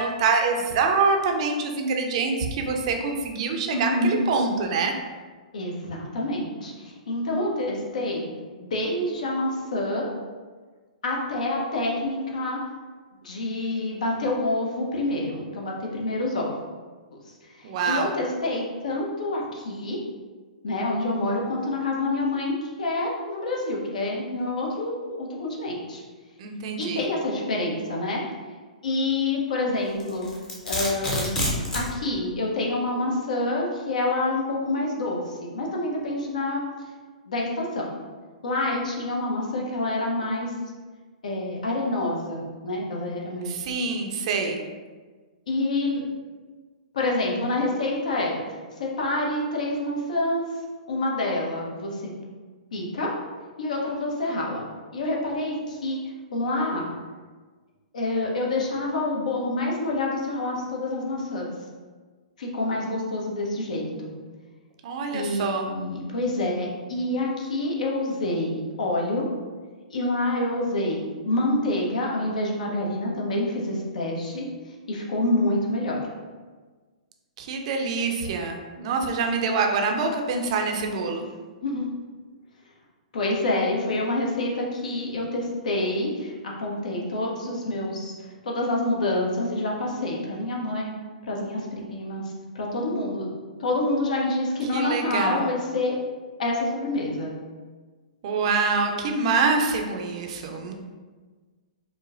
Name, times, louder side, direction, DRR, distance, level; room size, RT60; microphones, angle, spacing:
voice 1, 0.0-4.9 17.6-18.1 26.4-27.1 43.5-44.6 64.8-65.6 77.4-81.2 94.7-95.5 98.2-100.7, right 4 dB, 50° right, 3 dB, 0.5 m, -25 dB
voice 2, 3.7-4.2 5.5-8.3 8.6-10.1 11.0-12.6 13.2-16.5 17.1-17.2 17.5-20.0 20.6-26.0 26.8-28.2 28.8-30.3 30.6-31.5 31.7-36.6 37.3-37.8 38.4-40.5 41.2-43.5 45.5-46.1 46.9-50.5 50.9-52.1 52.7-53.1 53.6-54.6 54.9-56.0 56.3-56.9 57.9-61.6 62.4-64.1 65.1-69.3 69.9-74.5 74.9-76.1 81.6-81.9 83.1-88.1 88.4-90.9 91.2-92.2 92.5-93.3 93.6-95.9 96.4-97.3, left 2 dB, 70° left, -2 dB, 0.9 m, -27 dB
Domestic sounds home sounds, 30.0-31.9, left 1 dB, 15° left, 0.7 m, -27 dB
4.9 x 2.1 x 2.5 m, 1.4 s
hypercardioid pair, 120°, 4 cm